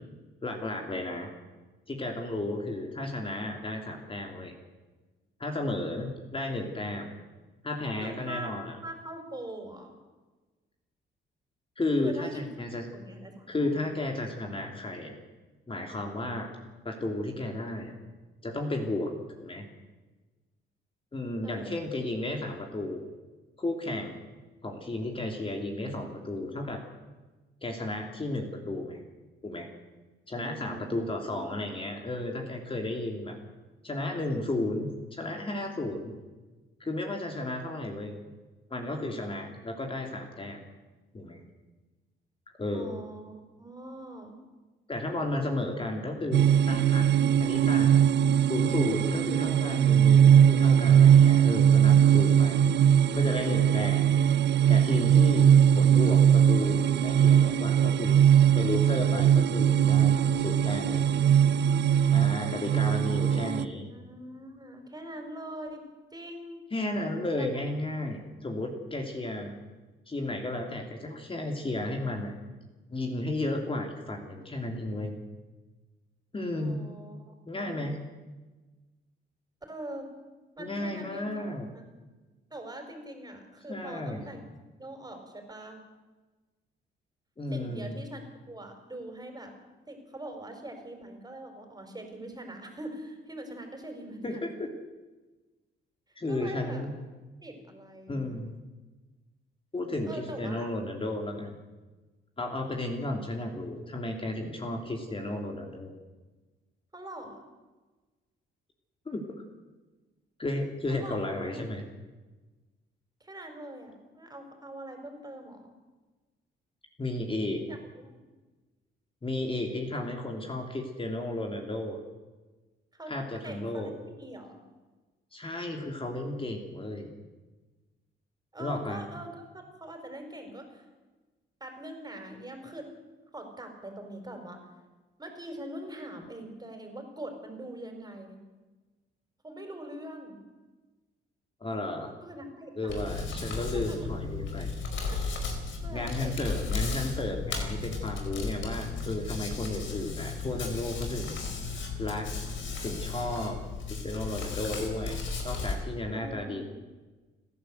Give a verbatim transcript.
หลักๆเลยนะที่แกต้องรู้คือถ้าชนะได้สามแต้มเว้ยถ้าเสมอได้หนึ่งแต้มถ้าแพ้ก็แล้วถ้าแน่นอนอ่ะถ้าเข้าโกลอ่ะคือคือถ้าถ้ายิงสองแกจะคนเนี่ยได้สามคือแต้มถ้าแกจะชนะใครหมายความว่าประตูที่แกได้อะจะต้องเป็นบวกถูกไหม อืมเออย่างเช่นแกอยิงได้สามประตูคู่แข่งของทีมที่แกเชียร์ยิงได้สองประตูเท่ากับแกชนะที่หนึ่งประตูไหมถูกไหมชนะสามประตูต่อสองอะไรเงี้ยเออถ้าแกเคยได้ยินแบบชนะหนึ่งศูนย์ชนะห้าศูนย์คือไม่ว่าจะชนะเท่าไหร่เว้ยมันก็คือชนะแล้วก็ได้สามแต้มถูกไหมเออ๋อออ๋อแต่ถ้าบอลมันเสมอกันก็คือต่างกันอันนี้ต่างกันศูนย์ศูนย์ก็คือเท่ากันหนึ่งหนึ่งก็คือเท่ากันอะไรเงี้ยเออก็นับประตูไปก็จะได้หนึ่งแต้มแต่ทีมที่ผลรวมประตูแต่เสียน้อยกว่าก็คือเป็นลูเซอร์ไปก็คือได้ศูนย์แต้มอ่ากติกามันมีอยู่แค่นี้อ่าแค่นั้นเลยจริงแค่นั้นเลยแล้วก็ง่ายๆสมมุติแกเชียร์ทีมไหนก็แล้วแต่แกก็แค่เชียร์ให้มันอะยิงให้เยอะกว่าอีกฝั่งหนึ่งแค่นั้นเองเว้ยอืมอ๋อง่ายไหม เออมันง่ายมาง่ายกันจริงกๆนะแต่ว่าจริงๆอ่ะคือใช่พอต้องแบ่งโลกออกใช่ปะ อืสิ่งเดียวที่ฉัมนดูอะดูให้แบบสิ่งเขาบอกว่าเชียร์ทีมไหนก็เลยบอกว่าอ๋อเชียร์ทีมไม่ชนะทีมไหนชนะก็เชียร์ทีมนั้นกันคือก็เลยฉันแบบติดอะไรอืมพูดถึงคริสเตียโนเออแต่ว่าโรนัลโดแล้วกันเอาเอาประเด็นนี้ก่อนฉันอยากรู้ทำไมแกถึงชอบคริสเตียโนโรนัลโดเขาหล่อคือคือเขาหล่อเหตุผลหลักเลยใช่ไหมแค่นั้นเลยอ่ะไม่เอาเอาอะไรเพิ่มเติมหรอมีอีกอยากรู้มีอีกที่ทำให้คนชอบคริสเตียโนโรนัลโดเขาแทบจะเตะทั้งโลกเขาเล่นดีเหรอใช่คือเขาเล่นเก่งเว้ยเออก็นึกออกปะเออก็เขาเขาอาจจะเล่นเก่งก็แป๊บนึงนะเยี่ยมคือขอกลับไปตรงนี้ก่อนว่าเมื่อกี้ฉันเพิ่งถามเองแกเองว่ากฎมันดูยังไงเขาไม่รู้เรื่อง อ๋อเหรอคือนักเตะปะ เออว่าฉันก็ลืมถอยลืมไป คือนังากเตะนฉันเสริมงั้นฉันเสริมไงให้เป็นความรู้ไงว่าเออทำไมคนอื่นๆนะทั่วทั้งโลกก็ถึงรักถึงชอบคริสเตียโนโรนัลโดด้วยนอกจากที่จะหน้าตาดี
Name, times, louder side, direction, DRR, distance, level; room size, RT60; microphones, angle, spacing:
voice 1, 0.4-1.3 1.9-4.5 5.4-7.1 7.6-8.8 11.8-12.8 13.5-15.1 15.7-16.5 16.8-17.9 18.4-19.7 21.1-23.0 23.6-24.2 24.6-26.8 27.6-29.0 29.4-29.7 30.3-33.4 33.8-36.1 36.8-38.2 38.7-40.6 41.1-41.4 42.6-42.9 44.9-47.1 47.4-48.0 48.5-52.6 53.1-54.0 54.7-55.5 55.7-58.2 58.5-61.1 62.1-63.9 66.7-69.6 70.1-72.3 72.9-75.2 76.3-76.8 77.5-78.0 80.6-81.7 83.7-84.3 87.4-88.0 94.2-94.7 96.2-96.9 98.1-98.5 99.7-101.6 102.4-105.9 109.1-109.2 110.4-111.8 117.0-117.6 119.2-122.0 123.1-123.9 125.3-127.1 128.6-129.0 141.6-142.1 142.8-144.7 145.9-151.3 152.0-152.3 152.8-153.6 154.0-155.2 155.4-156.6, left 2 dB, 25° left, 3 dB, 3.0 m, -33 dB
voice 2, 8.0-8.5 8.8-9.9 12.0-12.5 12.9-13.9 21.4-21.8 30.4-31.7 42.7-44.3 63.3-65.8 66.1-66.6 67.4-67.5 76.5-77.9 79.7-80.1 80.6-81.4 81.7-81.9 82.5-84.4 84.8-85.8 87.5-88.2 88.5-89.5 89.9-94.4 96.3-96.9 97.4-98.3 100.1-100.7 106.9-107.4 110.9-111.9 113.2-115.8 117.7-118.2 122.9-123.1 123.4-124.6 128.5-130.8 131.6-132.9 133.3-134.6 135.2-138.4 139.4-140.4 142.2-143.0 143.5-144.0 145.0-145.2 145.8-146.6 156.1-156.7, right 1 dB, 20° right, 5 dB, 5.1 m, -43 dB
sound 1, 46.3-63.6, right 9 dB, 60° right, 0.8 m, -21 dB
Hands, 142.9-155.7, left 4 dB, 70° left, 4.8 m, -35 dB
29.5 x 11.0 x 8.0 m, 1.2 s
cardioid pair, 90°, 20 cm